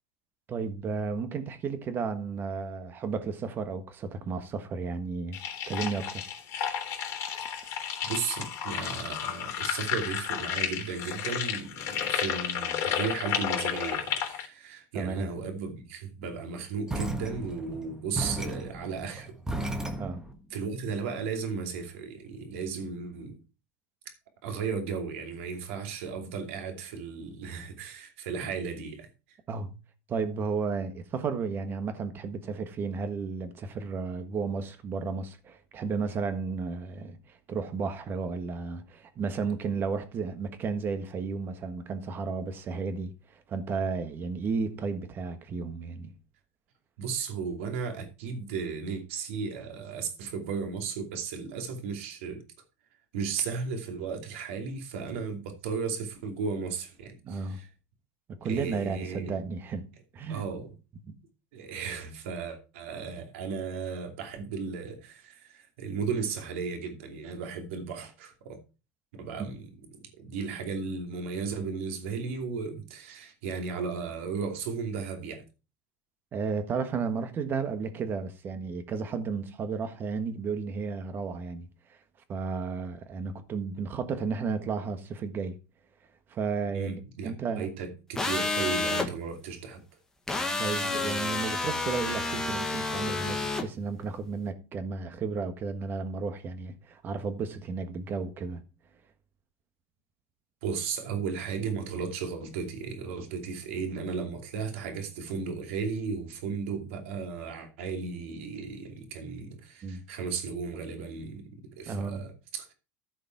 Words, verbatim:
طيب آه، ممكن تحكي لي كده عن آه، حبك للسفر أو قصتك مع السفر يعني. كلمني أكتر. بص، أنا السفر بيفرق معايا جدا جدا في تغيير حالتي المزاجية. يعني أنا تمام. أوقات بب- ببقى مخنوق جدا، وبص على آخر. اه. في الوقت ده أنا بقى لازم أسافر، يعني لازم أغير جو، يعني ما ينفعش أفضل قاعد في ال... في الحالة دي يعني. اه. طيب هو السفر يعني عامة بتحب تسافر فين؟ هل بتسافر آه، جوه مصر بره مصر؟ تحب مثلا آه، تروح بحر، ولا مثلا ممكن لو رحت زي- مكان زي الفيوم مثلا، مكان صحراء بس هادي؟ فأنت يعني إيه الطيب بتاعك فيهم يعني؟ بص، هو أنا أكيد نفسي أسافر بره مصر، بس للأسف مش مش سهل في الوقت الحالي، فأنا بضطر أسافر جوه مصر يعني. اه، كلنا يعني إيه، صدقني. اه. فأنا بحب ال- المدن الساحلية جدا، يعني بحب البحر. اه بقى دي الحاجة المميزة بالنسبة لي، ويعني على رأسهم دهب يعني. آه، تعرف انا ما رحتش دهب قبل كده، بس يعني كذا حد من صحابي راح يعني بيقول ان هي روعة يعني. فانا كنت بنخطط ان احنا نطلعها الصيف الجاي. فيعني مم. لا، انت. فايتك كتير قوي لو انت ما رحتش دهب. طيب يعني لما بتروح كده ايه الاكتيفيتي اللي ممكن تعمل هناك، بحيث ان انا ممكن اخد منك كم- خبرة او كده، ان انا لما اروح يعني اعرف اتبسط هناك بالجو كده. بص، اول حاجه ما تغلطش غلطتي غلطتي في ايه، ان انا لما طلعت حجزت فندق غالي، وفندق بقى عالي، يعني كان مم. خمس نجوم غالبا. اه.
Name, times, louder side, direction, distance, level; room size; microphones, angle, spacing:
voice 1, 0.5-5.4 5.7-6.2 14.9-15.3 20.0-20.2 29.5-29.7 30.1-46.1 57.2-57.6 58.3-59.9 60.1-60.4 61.1-61.2 69.4-69.5 76.3-82.0 82.3-85.6 86.3-87.0 87.2-87.7 90.6-98.6 109.8-110.1 111.9-112.3, right 5 dB, 35° right, 1.5 m, -33 dB
sound 1, 5.3-14.5, left 9 dB, 45° left, 3.4 m, -32 dB
voice 2, 8.0-19.3 19.6-19.8 20.5-23.4 24.4-29.4 47.0-52.4 53.1-57.7 58.4-59.4 60.3-60.7 61.5-68.6 69.1-69.6 69.9-75.4 86.7-89.8 100.6-112.7, right 5 dB, 90° right, 2.7 m, -35 dB
morley knocks echo, 16.9-20.4, right 1 dB, 10° right, 1.5 m, -35 dB
sound 2, 88.2-89.1 90.3-93.6, left 3 dB, 10° left, 1.6 m, -30 dB
14.5 x 5.3 x 4.6 m
supercardioid pair, 140°, 7 cm